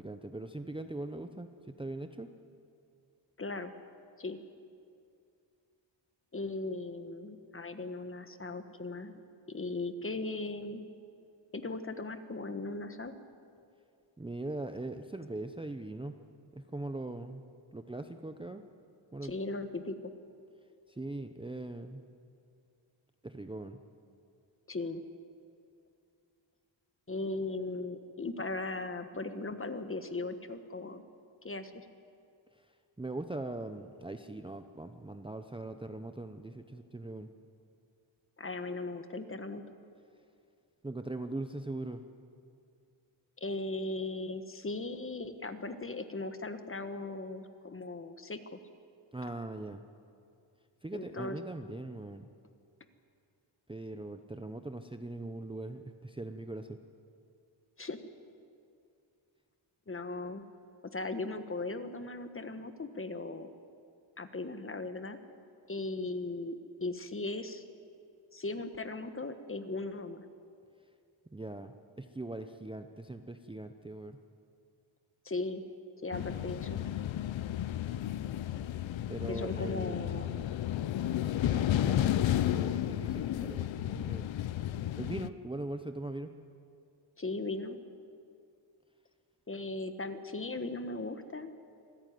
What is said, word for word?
picante, pero sin picante igual me gusta, si está bien hecho. Claro, sí. Y a ver, en un asado, ¿qué más? ¿Y qué, qué te gusta tomar como en un asado? Mira, eh, cerveza y vino, es como lo, lo clásico acá. Bueno, Sí, lo típico. sí, eh, es rico, weón. Sí. Y, y para, por ejemplo, para los dieciocho, como, ¿qué haces? Me gusta, ay sí, no, va- mandado al Sagrado Terremoto el dieciocho de septiembre, weón. Ay, a mí no me gusta el terremoto. Lo encontré muy dulce, seguro. Eh, sí, aparte es que me gustan los tragos como secos. Ah, ya. Fíjate, a mí Entonces, también, weón. Pero el terremoto, no sé, tiene como un lugar especial en mi corazón. no, o sea, yo me puedo tomar un terremoto, pero apenas, la verdad. Y, y si es, si es un terremoto, es uno nomás. Ya, es que igual es gigante, siempre es gigante, weón. Sí, sí, aparte de eso, que Pero, son como, eh, sí, eh, el vino, bueno, igual se toma vino. sí, vino. Eh, tam- sí, el vino me gusta.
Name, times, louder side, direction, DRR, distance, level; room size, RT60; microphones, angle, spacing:
voice 1, 0.0-2.3 14.2-16.2 16.5-17.4 17.7-18.6 19.1-19.3 20.9-22.0 23.2-23.8 32.5-37.3 40.8-42.0 49.1-49.8 50.8-52.3 53.7-56.8 71.3-74.2 79.1-80.5 81.2-84.3 85.0-86.3, right 2 dB, 10° right, 7 dB, 0.7 m, -41 dB
voice 2, 3.4-3.7 4.2-4.4 6.3-9.1 9.5-10.9 11.5-13.1 19.2-19.9 24.7-25.0 27.1-31.0 31.4-31.8 38.4-39.7 43.4-48.6 50.9-51.4 57.8-58.0 59.9-60.4 60.9-63.5 64.2-65.2 65.7-66.5 66.8-67.6 68.3-70.2 75.2-75.6 76.0-76.8 79.3-80.3 87.2-87.8 89.5-91.5, left 2 dB, 25° left, 9 dB, 1.4 m, -38 dB
sound 1, 76.1-85.3, left 11 dB, 65° left, 0.7 m, -32 dB
25.5 x 14.5 x 9.4 m, 2.5 s
wide cardioid pair, 115°, 48 cm